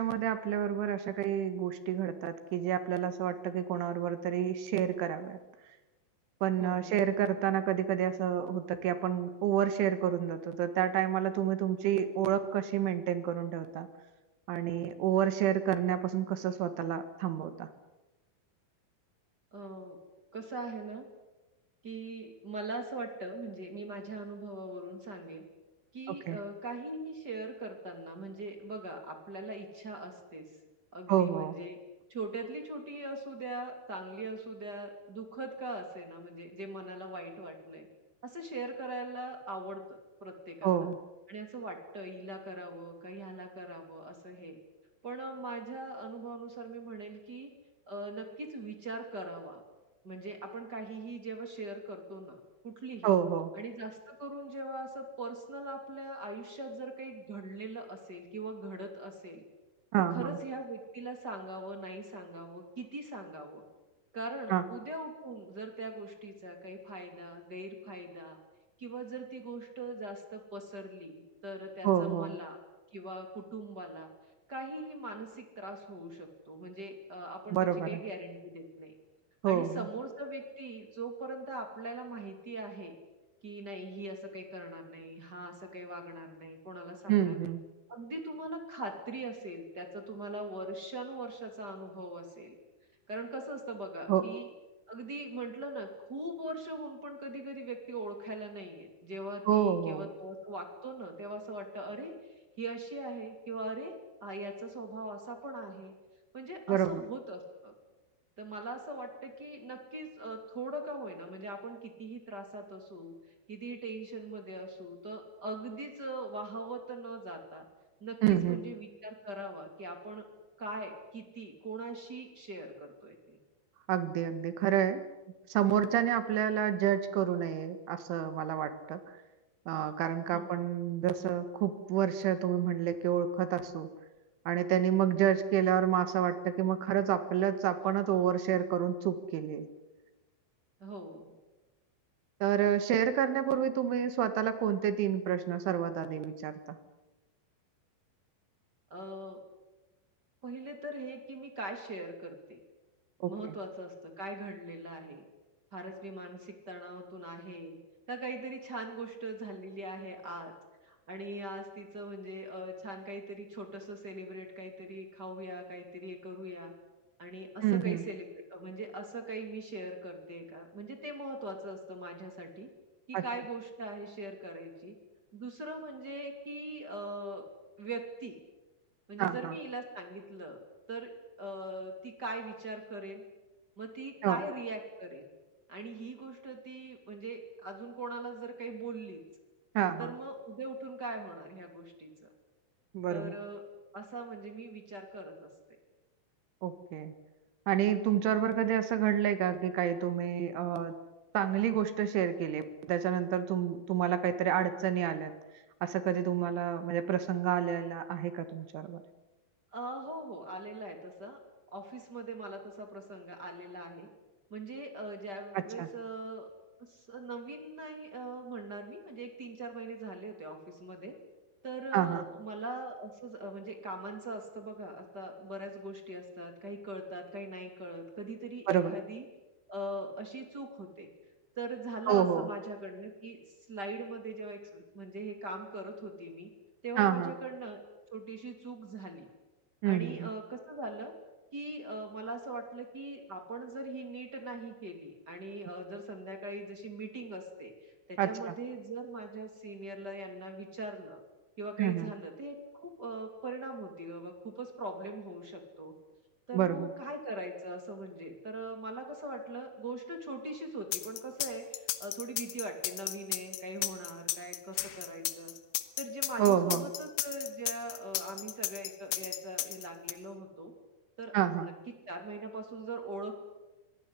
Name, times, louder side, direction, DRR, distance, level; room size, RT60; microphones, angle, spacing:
voice 1, 0.0-5.4 6.4-13.9 14.5-17.7 26.1-26.4 31.1-31.6 40.6-41.0 53.0-53.5 59.9-60.4 64.5-64.6 71.8-72.4 77.5-78.0 79.4-79.9 87.1-87.6 94.1-94.2 99.5-100.1 106.7-107.0 118.2-118.6 123.9-125.0 125.5-129.0 129.7-133.9 134.5-139.7 142.4-146.8 153.2-153.3 167.6-168.0 173.1-173.2 179.2-179.5 184.2-184.4 189.8-190.1 192.9-193.3 196.6-197.1 197.7-200.9 201.3-205.3 205.8-209.0 215.6-215.9 221.9-222.2 228.7-228.9 232.1-232.5 237.0-237.3 239.8-240.3 248.2-248.3 251.8-252.1 256.5-256.9 266.4-266.8 271.3-271.7, right 10 dB, 85° right, 11 dB, 4.2 m, -29 dB
voice 2, 6.6-7.0 19.5-20.0 20.3-21.1 21.8-25.4 25.9-30.5 30.9-31.8 32.1-37.9 38.2-40.9 41.3-44.6 45.0-47.5 47.9-49.6 50.0-52.4 52.6-53.1 53.5-59.4 60.1-63.6 64.1-68.4 68.8-72.6 72.9-74.1 74.5-78.9 79.5-83.0 83.4-87.5 87.9-92.6 93.1-94.5 94.9-102.1 102.6-103.9 104.2-105.9 106.3-107.7 108.4-113.1 113.5-117.6 118.0-120.3 120.6-123.4 130.3-130.6 140.8-141.3 148.9-149.4 150.4-152.6 153.2-155.2 155.7-157.8 158.1-160.5 160.8-166.7 167.2-168.2 168.5-172.7 173.1-175.0 175.3-177.4 177.8-178.4 179.1-180.6 180.9-181.1 181.4-183.2 183.8-185.3 185.7-189.2 190.0-192.3 193.1-193.6 193.9-195.5 209.7-211.4 211.7-214.1 214.5-216.5 216.9-221.2 221.6-229.2 229.7-231.1 231.6-233.4 233.7-236.5 236.8-237.8 238.1-239.3 239.8-241.1 241.5-251.2 251.6-255.9 256.5-265.5 266.0-270.7 271.2-271.7 272.1-273.4, right 2 dB, 25° right, 5 dB, 2.6 m, -41 dB
sound 1, 260.9-270.1, left 15 dB, 85° left, 3.5 m, -34 dB
26.0 x 18.5 x 9.8 m, 1.1 s
omnidirectional pair, 5.3 m